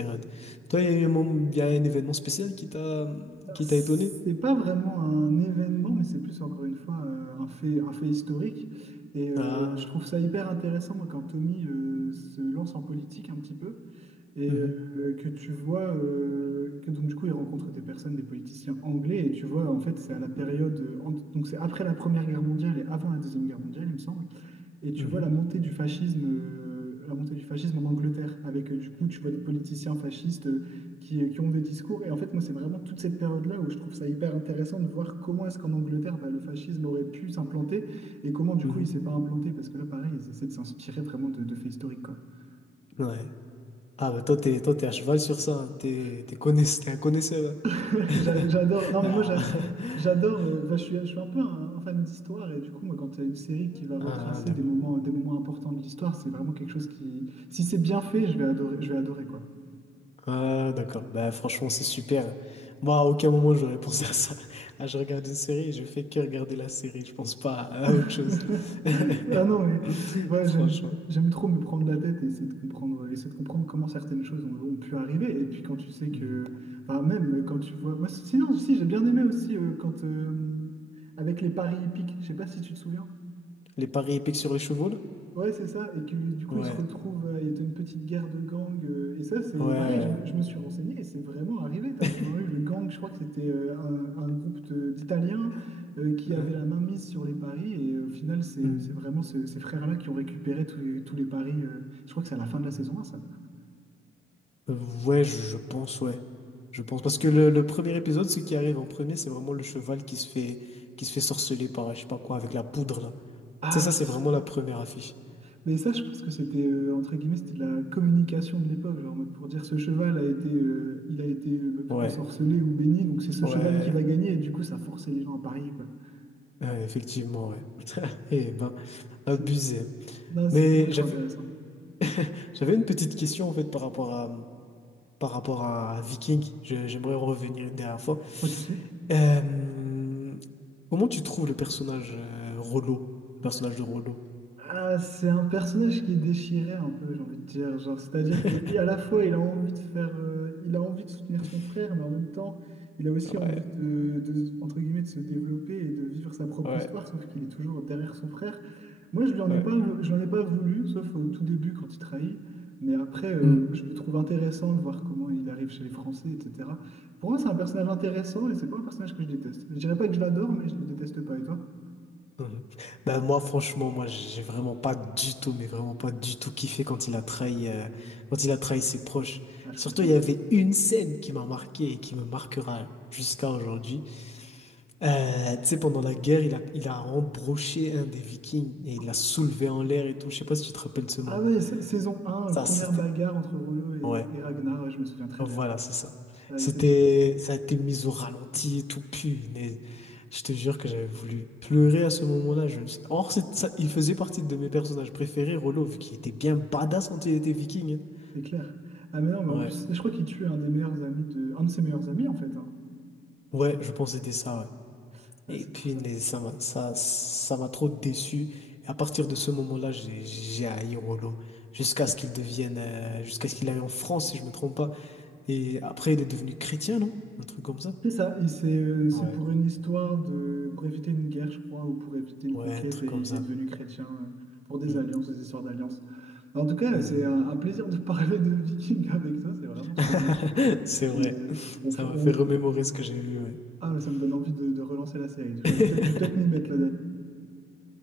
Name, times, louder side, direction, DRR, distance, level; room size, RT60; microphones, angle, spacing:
voice 1, 0.0-4.1 9.4-10.0 14.5-14.7 25.0-25.2 38.6-38.9 43.0-43.3 44.0-47.6 48.1-48.5 48.8-50.1 54.0-54.6 60.3-68.4 68.8-69.2 69.8-70.3 70.6-70.9 76.1-76.4 83.8-85.0 86.5-86.8 89.6-90.2 92.0-92.3 96.4-96.5 98.6-99.0 104.7-106.2 106.7-113.1 113.7-115.1 121.9-122.2 123.4-123.9 126.6-130.2 130.5-131.3 132.0-134.5 135.2-138.6 139.1-140.4 140.9-143.0 143.4-144.2 148.3-148.7 151.4-151.5 153.2-153.5 156.6-156.9 159.5-159.6 163.4-163.6 172.4-184.7 185.0-191.5 192.6-192.9 194.0-194.3 195.4-208.3 209.5-209.7 213.5-214.7 215.5-227.9 229.1-229.3 232.5-233.4 234.9-235.1 236.9-237.2 239.8-243.6 245.6-246.2, left 3 dB, 30° left, 8 dB, 0.6 m, -28 dB
voice 2, 4.3-13.9 14.4-24.4 24.8-30.8 31.0-42.2 47.6-49.6 50.0-59.4 67.9-80.8 81.2-83.2 85.4-103.2 113.6-114.0 115.6-125.9 129.4-129.5 130.3-131.3 138.4-138.9 144.6-152.6 153.0-162.5 162.8-167.0 167.2-171.7 179.6-180.1 191.3-195.6 196.5-196.8 208.3-212.7 215.5-216.1 228.0-234.3 234.7-240.4 241.1-241.5 241.8-242.4 243.8-246.9, right 4 dB, 30° right, 8 dB, 0.7 m, -29 dB
18.0 x 13.5 x 4.7 m, 2.4 s
cardioid pair, 90°, 20 cm